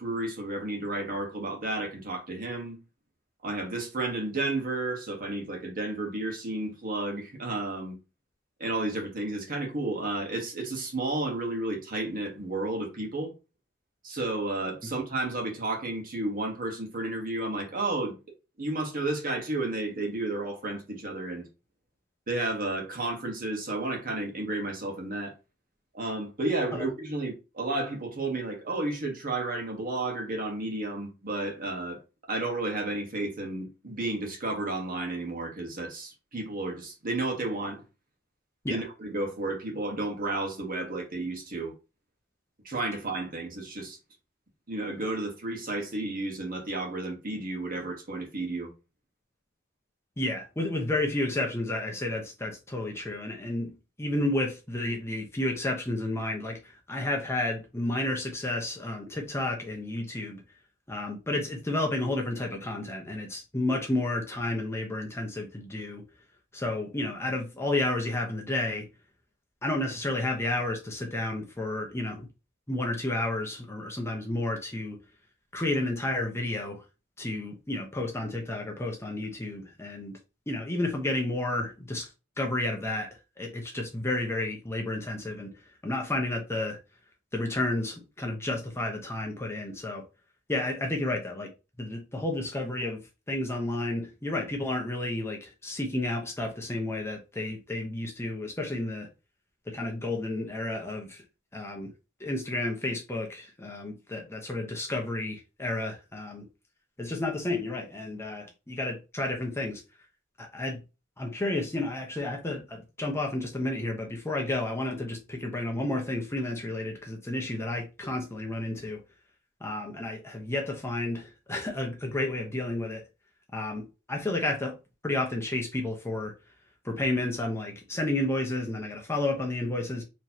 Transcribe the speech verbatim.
brewery, so if I ever need to write an article about that, I can talk to him. I have this friend in Denver, so if I need like a Denver beer scene plug, um, and all these different things, it's kind of cool. Uh, it's it's a small and really, really tight-knit world of people. So uh, mm-hmm. sometimes I'll be talking to one person for an interview. I'm like, oh, you must know this guy too, and they they do. They're all friends with each other, and they have uh, conferences, so I want to kind of ingrain myself in that. Um, but yeah, originally a lot of people told me like, oh, you should try writing a blog or get on Medium, but uh, I don't really have any faith in being discovered online anymore, because that's people are just, they know what they want. Yeah. They know where to go for it. People don't browse the web like they used to, trying to find things. It's just, you know, go to the three sites that you use and let the algorithm feed you whatever it's going to feed you. Yeah, with with very few exceptions, I, I say that's that's totally true. And and even with the the few exceptions in mind, like I have had minor success on TikTok and YouTube, um, but it's it's developing a whole different type of content, and it's much more time and labor intensive to do. So, you know, out of all the hours you have in the day, I don't necessarily have the hours to sit down for, you know, one or two hours or sometimes more to create an entire video to, you know, post on TikTok or post on YouTube. And, you know, even if I'm getting more discovery out of that, it's just very, very labor intensive. And I'm not finding that the the returns kind of justify the time put in. So, yeah, I, I think you're right that like the, the whole discovery of things online, you're right. People aren't really like seeking out stuff the same way that they, they used to, especially in the, the kind of golden era of um, Instagram, Facebook, um, that, that sort of discovery era. Um, it's just not the same. You're right. And uh, you got to try different things. I, I, I'm curious, you know, I actually, I have to uh, jump off in just a minute here, but before I go, I wanted to just pick your brain on one more thing freelance related, because it's an issue that I constantly run into. Um, and I have yet to find a, a great way of dealing with it. Um, I feel like I have to pretty often chase people for, for payments. I'm like sending invoices and then I got to follow up on the invoices.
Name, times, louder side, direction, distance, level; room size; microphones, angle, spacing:
voice 1, 0.0-2.8 3.4-8.0 8.6-13.3 14.0-18.2 18.6-21.5 22.3-25.3 25.9-32.0 32.3-37.8 38.7-41.7 42.6-44.0 44.7-48.7, right 2 dB, 45° right, 1.3 m, -32 dB
voice 2, 50.2-60.4 60.9-66.0 66.5-68.9 69.6-72.3 72.7-75.0 75.5-76.8 77.2-80.2 80.5-82.1 82.4-83.1 83.4-85.5 85.8-86.8 87.3-90.0 90.5-91.5 91.8-93.0 93.3-99.1 99.7-101.2 101.5-101.9 102.2-106.5 107.0-109.8 110.4-110.8 111.2-119.0 119.6-123.0 123.5-124.8 125.0-126.3 126.8-130.0, left 2 dB, 15° left, 0.8 m, -31 dB
4.3 x 3.1 x 2.8 m
head